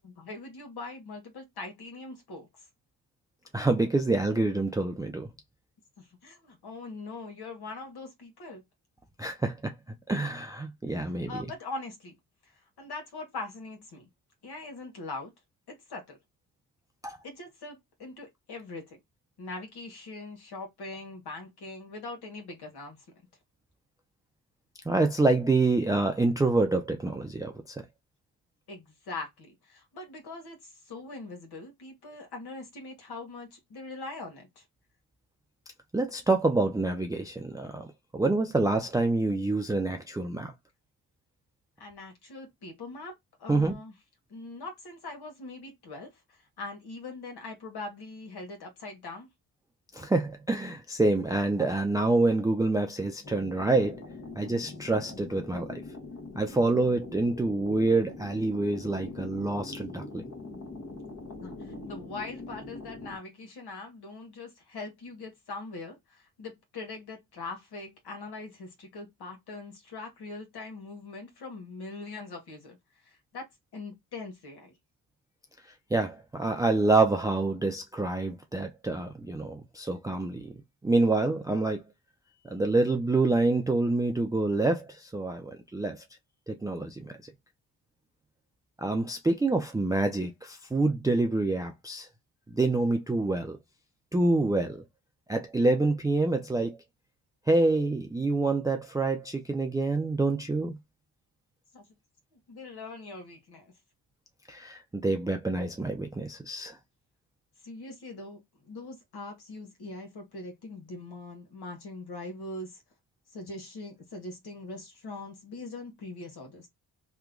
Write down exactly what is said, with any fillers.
Why would you buy multiple titanium spokes? Because the algorithm told me to. Oh no, you're one of those people. Yeah, Uh, maybe. but honestly, and that's what fascinates me. A I isn't loud, it's subtle. It just slips into everything: navigation, shopping, banking, without any big announcement. Uh, It's like the uh, introvert of technology, I would say. Exactly. But because it's so invisible, people underestimate how much they rely on it. Let's talk about navigation. Uh, when was the last time you used an actual map? An actual paper map? Hmm. Uh, not since I was maybe twelve, and even then, I probably held it upside down. Same. And uh, now when Google Maps says turn right, I just trust it with my life. I follow it into weird alleyways like a lost duckling. The wild part is that navigation app don't just help you get somewhere. They predict the traffic, analyze historical patterns, track real-time movement from millions of users. That's intense A I. Yeah, I, I love how described that, uh, you know, so calmly. Meanwhile, I'm like, uh, the little blue line told me to go left, so I went left. Technology magic. Um, speaking of magic, food delivery apps, they know me too well. Too well. At eleven p m, it's like, hey, you want that fried chicken again, don't you? They learn your weakness. They weaponize my weaknesses. Seriously though, those apps use A I for predicting demand, matching drivers, suggesting suggesting restaurants based on previous orders.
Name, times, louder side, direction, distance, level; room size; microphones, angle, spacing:
voice 1, 0.0-2.5 6.2-8.6 11.3-12.2 12.8-14.1 14.4-15.3 15.7-16.2 17.2-19.0 19.4-23.0 28.7-30.6 30.9-34.6 41.8-43.1 43.4-43.9 44.3-46.1 46.6-49.3 61.4-72.8 73.0-73.4 73.7-74.7 101.7-101.8 102.5-103.7 107.6-112.8 113.3-116.7, left 3 dB, 65° left, 1.4 m, -42 dB
voice 2, 3.5-5.3 9.2-9.7 10.1-11.5 17.0-17.2 24.9-27.8 35.9-37.9 38.1-40.5 43.5-43.7 49.9-54.0 54.4-55.8 56.3-60.2 75.9-80.5 80.8-81.8 82.5-86.0 86.5-87.1 88.8-92.1 92.5-93.6 94.1-94.8 95.3-96.8 97.5-100.7 104.5-106.8, right 2 dB, 10° right, 0.4 m, -27 dB
sound 1, 53.2-63.2, left 2 dB, 40° left, 1.3 m, -43 dB
3.0 x 2.2 x 3.6 m
cardioid pair, 80°, 42 cm